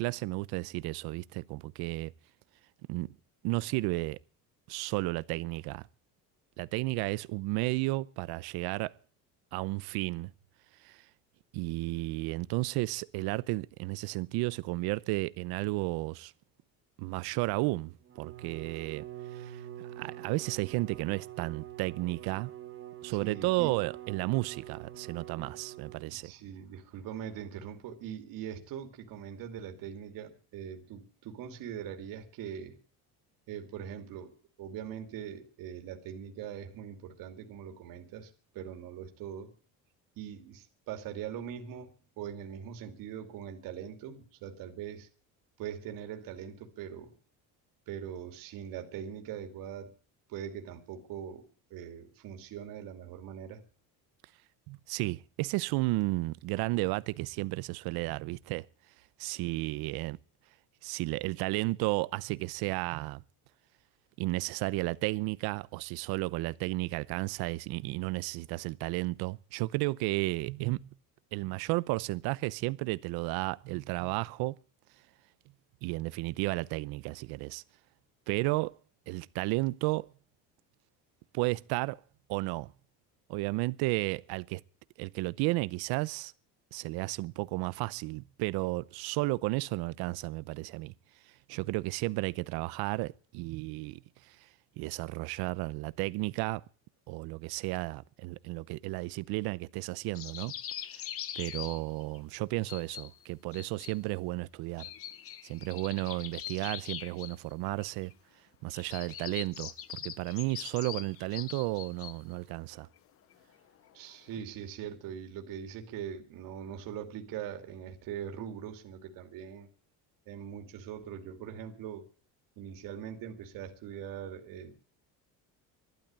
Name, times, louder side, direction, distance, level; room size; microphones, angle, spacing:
voice 1, 0.0-2.1 2.9-3.1 3.4-4.2 4.7-5.9 6.6-9.0 9.5-10.3 10.8-11.0 11.5-16.3 17.0-19.0 19.3-19.6 20.0-22.5 23.0-26.3 54.7-58.7 59.2-60.2 60.8-63.2 64.2-70.9 71.3-74.6 75.8-77.6 78.3-78.8 79.1-80.1 81.3-82.0 82.3-82.7 83.3-84.6 85.0-86.3 86.7-90.9 91.5-94.0 94.8-96.6 97.1-100.5 101.4-104.9 105.4-108.1 108.6-112.9, right 21 dB, 80° right, 0.8 m, -33 dB
Bowed string instrument, 18.0-26.3, right 12 dB, 30° right, 1.8 m, -46 dB
voice 2, 23.1-23.7 25.4-25.5 26.1-32.7 33.5-34.3 34.6-39.5 40.2-45.1 45.6-47.1 47.9-49.9 50.3-53.6 113.9-119.7 120.3-122.1 122.6-124.7, right 9 dB, 60° right, 2.7 m, -42 dB
sound 1, 100.1-102.2 102.7-103.2 103.5-104.0 104.8-107.4 107.7-108.1 108.7-112.3 113.0-113.1 113.3-114.3, left 10 dB, 35° left, 0.9 m, -42 dB
12.0 x 12.0 x 8.8 m
cardioid pair, 160°, 37 cm